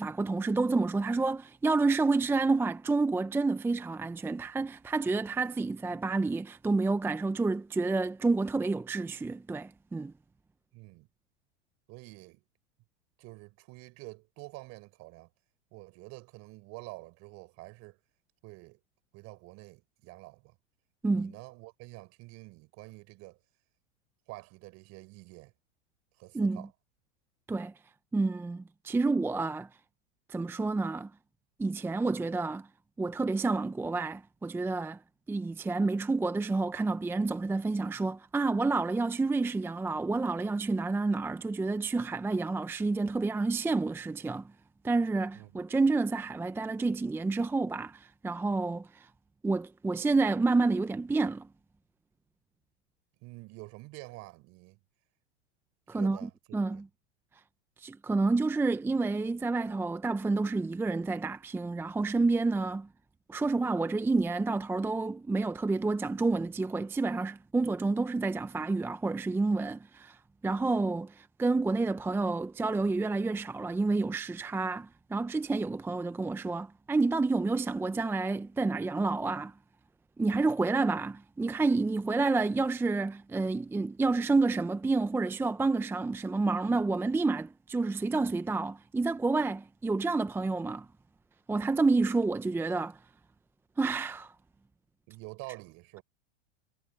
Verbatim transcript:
法国同事都这么说。他说，要论社会治安的话，中国真的非常安全。他他觉得他自己在巴黎都没有感受，就是觉得中国特别有秩序。对，嗯。嗯，所以就是出于这多方面的考量，我觉得可能我老了之后还是会回到国内养老吧。你嗯。呢？我很想听听你关于这个话题的这些意见和思嗯。考。对，嗯，其实我啊怎么说呢？以前我觉得我特别向往国外，我觉得以前没出国的时候，看到别人总是在分享说啊，我老了要去瑞士养老，我老了要去哪儿哪儿哪儿，就觉得去海外养老是一件特别让人羡慕的事情。但是嗯我真正的在海外待了这几年之后吧，然后我我现在慢慢的有点变了。嗯，有什么变化？你可能觉得自己？嗯。就可能就是因为在外头大部分都是一个人在打拼，然后身边呢，说实话，我这一年到头儿都没有特别多讲中文的机会，基本上是工作中都是在讲法语啊或者是英文，然后跟国内的朋友交流也越来越少了，因为有时差。然后之前有个朋友就跟我说：“哎，你到底有没有想过将来在哪儿养老啊？你还是回来吧。你看你你回来了，要是呃嗯要是生个什么病或者需要帮个上什么忙呢，我们立马就是随叫随到。你在国外有这样的朋友吗？”哦，他这么一说，我就觉得，唉，有道理是吧？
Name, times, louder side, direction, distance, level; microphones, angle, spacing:
voice 1, 0.0-10.1 21.0-21.3 26.3-26.7 27.5-27.7 28.1-29.7 30.3-31.1 31.6-32.7 33.0-35.0 35.3-44.5 44.8-49.1 49.4-51.5 55.9-56.8 57.8-62.9 63.3-79.5 80.2-90.9 91.5-93.0 93.8-94.3, right 3 dB, 5° right, 0.6 m, -29 dB
voice 2, 10.7-11.1 11.9-12.4 13.2-15.3 15.7-18.0 18.4-18.8 19.1-20.6 21.1-23.4 24.3-25.5 26.2-26.7 45.3-45.6 53.2-54.8 55.9-56.8 70.8-71.0 95.1-96.0, right 23 dB, 50° right, 4.1 m, -48 dB
hypercardioid pair, 115°, 35 cm